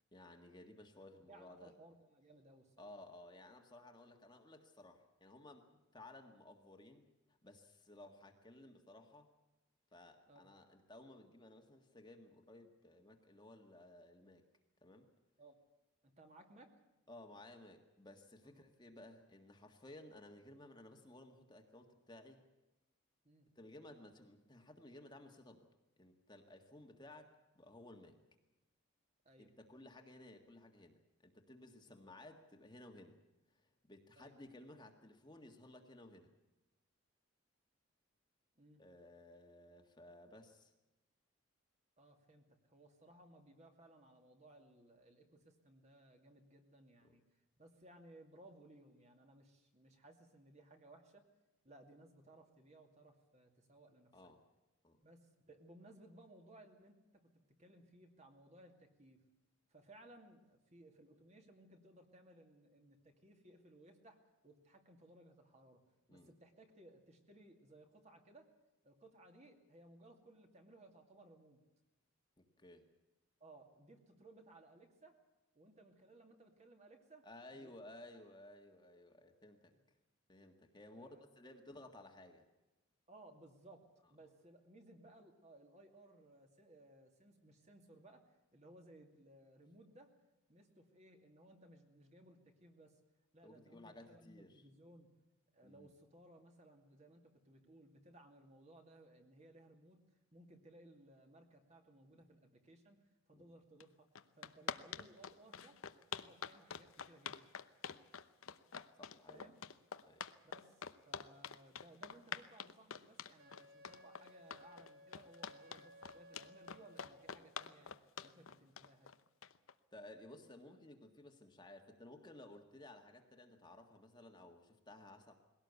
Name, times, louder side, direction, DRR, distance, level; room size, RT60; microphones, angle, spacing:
voice 1, 0.1-1.7 2.8-5.7 5.9-9.3 9.9-14.4 14.8-15.1 17.1-22.5 23.5-25.7 26.0-28.2 29.4-33.2 33.5-36.3 38.8-40.7 47.0-47.1 54.1-54.4 54.8-55.0 66.1-66.3 72.4-72.9 77.2-79.7 80.3-81.1 81.3-82.4 93.4-94.6 95.6-95.9 102.1-102.2 103.3-103.4 109.0-109.4 110.1-110.3 119.9-125.3, left 1 dB, 20° left, 4 dB, 1.7 m, -57 dB
voice 2, 1.1-2.9 10.3-10.5 15.4-15.6 16.0-16.7 18.4-18.6 23.2-23.5 29.2-29.5 34.1-34.4 38.6-38.8 42.0-51.2 51.6-54.3 55.0-57.3 57.6-59.2 59.7-64.2 64.4-65.8 66.1-68.5 68.8-71.6 73.4-75.2 75.5-77.3 77.5-77.7 79.7-79.8 80.9-81.3 83.1-83.8 84.1-90.1 90.5-93.0 93.3-95.1 95.5-104.1 104.3-105.8 106.1-107.5 109.3-109.6 110.4-119.1, right 1 dB, 30° right, 4 dB, 2.5 m, -62 dB
sound 1, 103.8-103.9 104.1-119.7, left 7 dB, 75° left, 0.9 m, -46 dB
Wind instrument woodwind instrument, 113.4-117.5, equal, 80° right, 5.6 m, -60 dB
21.5 x 17.5 x 8.2 m, 1.0 s
head